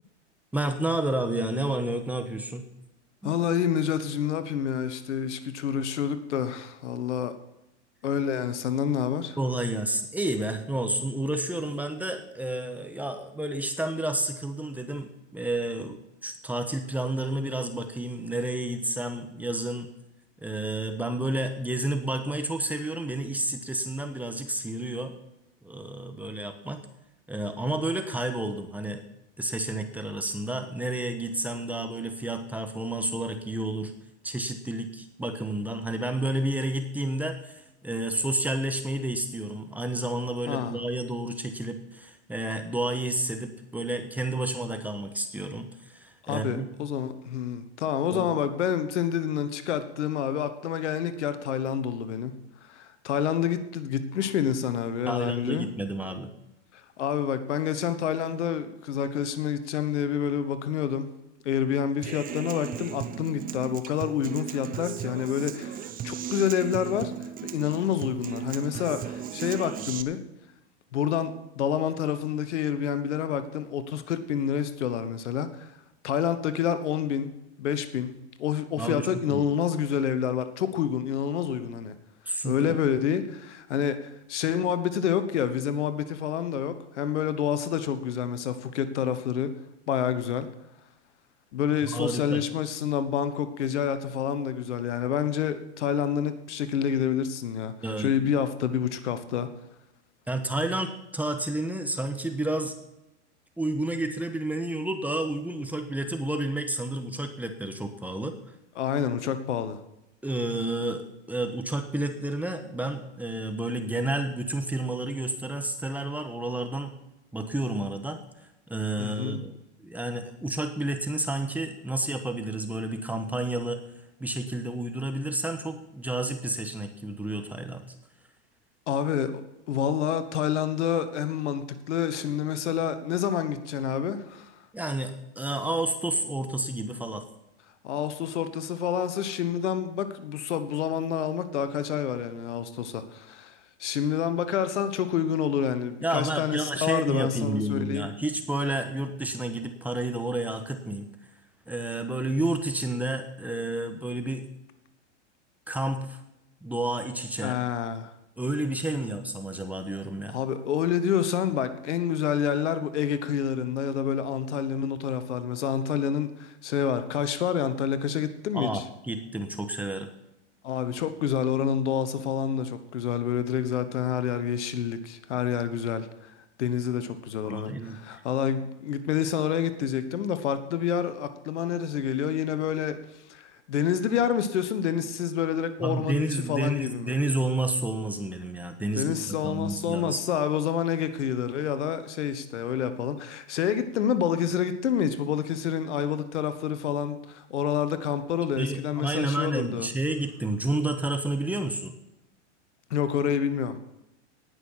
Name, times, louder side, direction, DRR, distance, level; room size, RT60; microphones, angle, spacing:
voice 1, 0.5-2.7 3.2-3.4 9.4-16.0 16.2-19.9 20.4-25.1 25.6-26.8 27.3-29.0 29.4-33.9 34.2-46.7 48.1-48.3 55.1-56.3 78.8-79.4 82.3-82.8 91.8-92.4 97.8-98.3 100.3-102.7 103.6-108.4 110.2-116.9 117.3-118.2 118.7-123.8 124.2-127.8 134.7-137.2 146.0-151.1 151.7-154.5 155.7-156.2 156.6-157.6 158.4-160.4 168.5-170.1 177.4-178.0 185.8-190.2 198.6-201.9, right 1 dB, 5° right, 6 dB, 1.3 m, -30 dB
voice 2, 3.2-7.4 8.0-9.4 40.5-40.8 46.2-55.7 57.0-61.1 61.4-67.1 67.4-70.2 70.9-75.7 76.0-77.3 77.6-81.9 82.4-89.5 89.9-90.5 91.5-99.5 108.8-109.8 119.0-119.4 128.9-134.5 137.8-143.5 143.8-148.1 157.4-158.1 160.3-168.8 170.6-176.3 176.6-183.0 183.3-187.1 188.9-199.9 202.9-203.8, left 9 dB, 70° left, 12 dB, 1.2 m, -28 dB
Human voice / Acoustic guitar, 62.0-70.0, right 9 dB, 25° right, 0.7 m, -36 dB
18.5 x 6.4 x 5.8 m, 0.92 s
hypercardioid pair, 105°, 36 cm